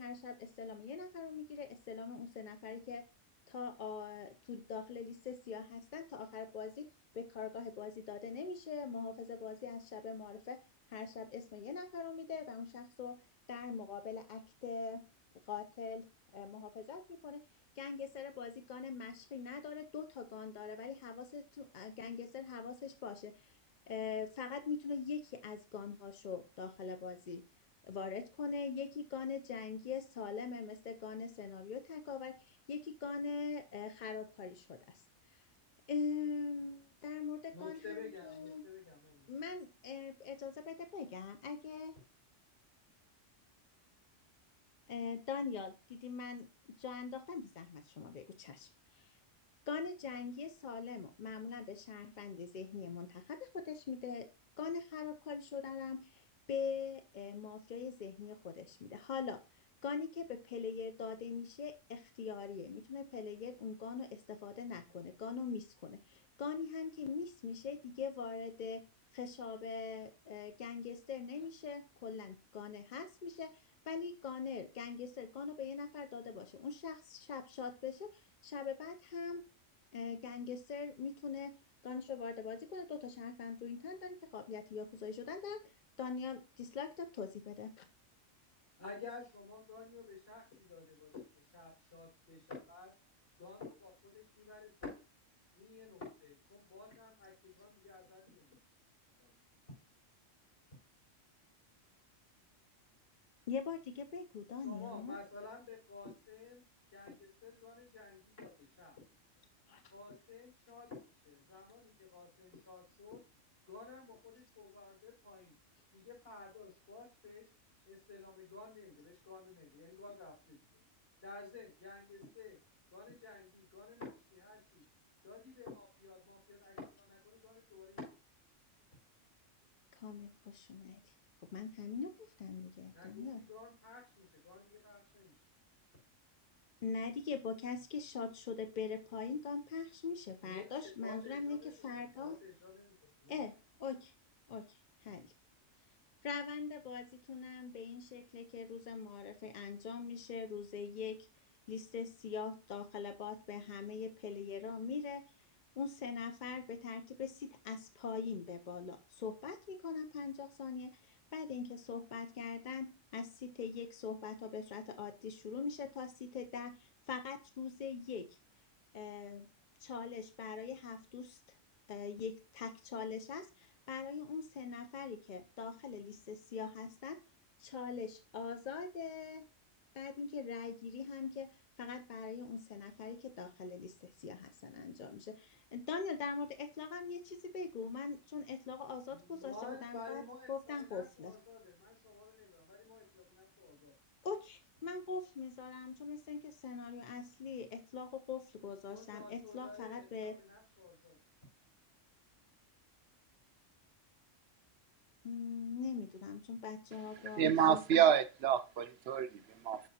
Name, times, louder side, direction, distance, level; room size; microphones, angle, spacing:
voice 1, 0.0-3.0 3.5-6.9 7.1-10.6 10.9-13.2 13.5-15.0 15.5-16.0 16.3-17.4 17.8-23.5 23.9-27.4 27.8-35.0 35.3-35.4 35.9-38.6 39.3-41.9 44.9-49.1 49.7-54.3 54.6-59.4 59.8-68.8 69.1-79.4 79.9-81.5 81.8-85.7 86.0-87.9 103.5-105.2 109.7-109.8 129.9-131.1 131.4-133.4 136.8-142.4 143.3-143.5 143.8-144.1 144.5-145.3 146.2-151.3 151.7-155.2 155.8-168.3 168.9-169.5 169.8-171.4 171.9-177.2 177.6-179.5 179.9-190.2 190.5-191.3 194.2-200.4 205.2-208.1, left 5 dB, 50° left, 0.5 m, -42 dB
voice 2, 37.5-39.3 88.8-92.9 93.4-94.9 95.5-98.6 99.2-99.3 99.7-99.8 104.6-106.6 106.9-109.0 109.9-111.0 111.2-113.2 113.7-115.5 115.9-117.5 117.9-120.6 121.2-122.6 122.9-124.8 125.2-128.0 132.9-135.3 140.4-143.4 189.1-193.9 198.9-201.2, left 4 dB, 65° left, 4.8 m, -52 dB
voice 3, 207.4-209.8, right 9 dB, 65° right, 0.7 m, -29 dB
12.0 x 4.9 x 2.8 m
omnidirectional pair, 1.3 m